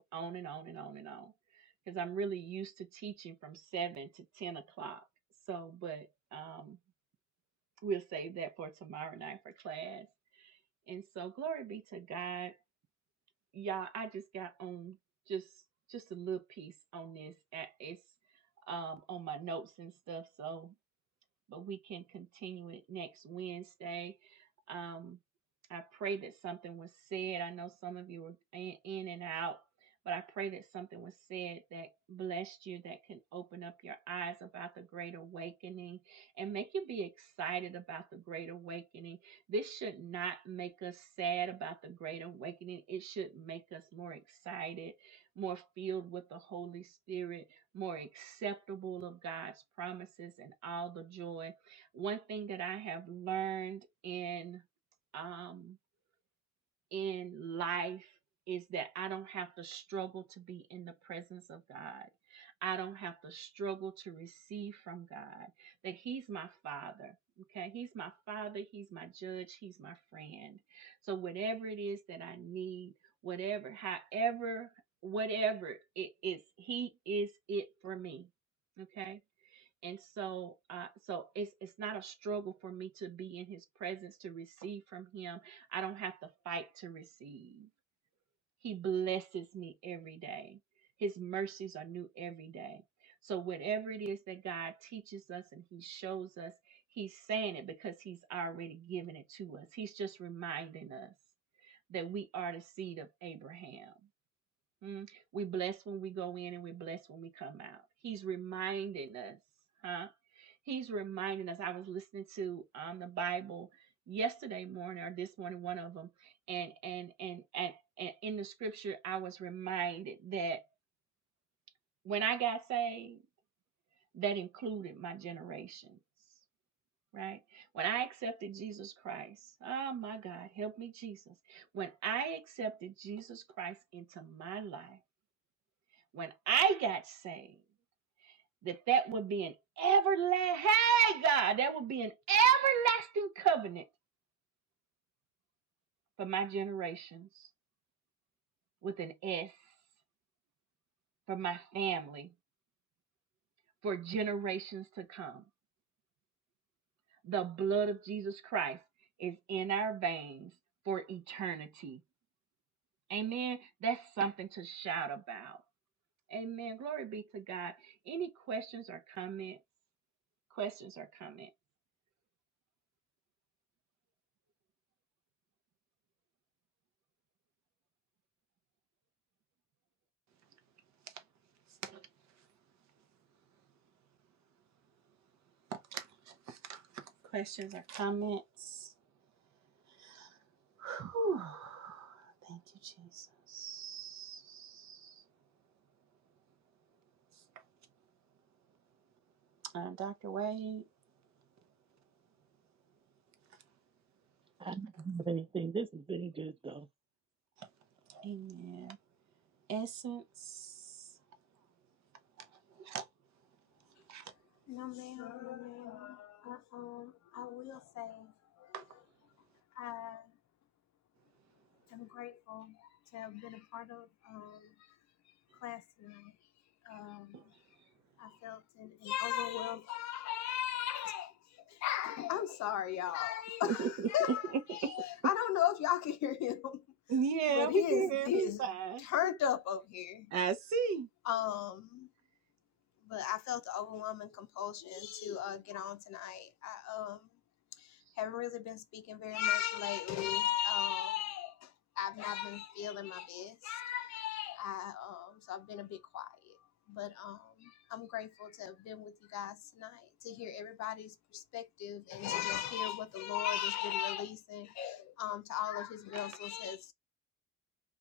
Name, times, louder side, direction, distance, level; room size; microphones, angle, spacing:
voice 1, 0.0-5.0 5.5-6.8 7.8-10.1 10.4-10.5 10.9-12.5 13.5-15.0 15.3-15.5 15.9-18.0 18.7-20.7 21.5-24.1 24.7-25.2 25.7-29.6 30.1-44.2 44.5-54.6 55.1-55.8 56.9-58.1 58.5-67.1 67.5-72.9 73.2-74.7 75.0-78.3 78.8-79.2 79.5-87.7 88.6-90.6 91.0-101.1 101.6-103.9 104.8-107.8 108.0-109.4 109.8-113.7 114.1-120.6 122.0-123.2 124.1-126.0 127.1-131.2 131.5-135.0 136.1-137.5 138.2-138.3 138.6-143.8 146.2-147.5 148.8-149.6 151.3-152.3 153.8-155.4 157.2-158.8 159.2-160.5 160.9-162.0 163.1-165.6 166.3-169.6 170.5-171.5 181.1-181.2 181.8-182.0 185.7-188.9 190.0-190.4 190.8-195.2 199.6-200.9 207.6-207.7 208.1-209.0 209.7-211.1 212.4-212.5 212.8-213.1 214.1-214.3 218.7-218.9 227.3-227.4 233.6-234.1 234.7-235.0 237.1-239.3 240.3-241.1, right 6 dB, 65° right, 0.6 m, -38 dB
voice 2, 204.6-206.9, right 5 dB, 20° right, 0.4 m, -38 dB
voice 3, 214.7-218.3 218.6-218.7 219.8-220.3 221.9-224.7 225.6-226.3 226.8-227.4 228.2-236.8 237.5-238.6 239.0-240.3 241.3-242.1 243.0-247.2 247.8-256.6 256.9-266.9, left 11 dB, 65° left, 0.5 m, -37 dB
2.5 x 2.3 x 2.9 m
cardioid pair, 90°, 30 cm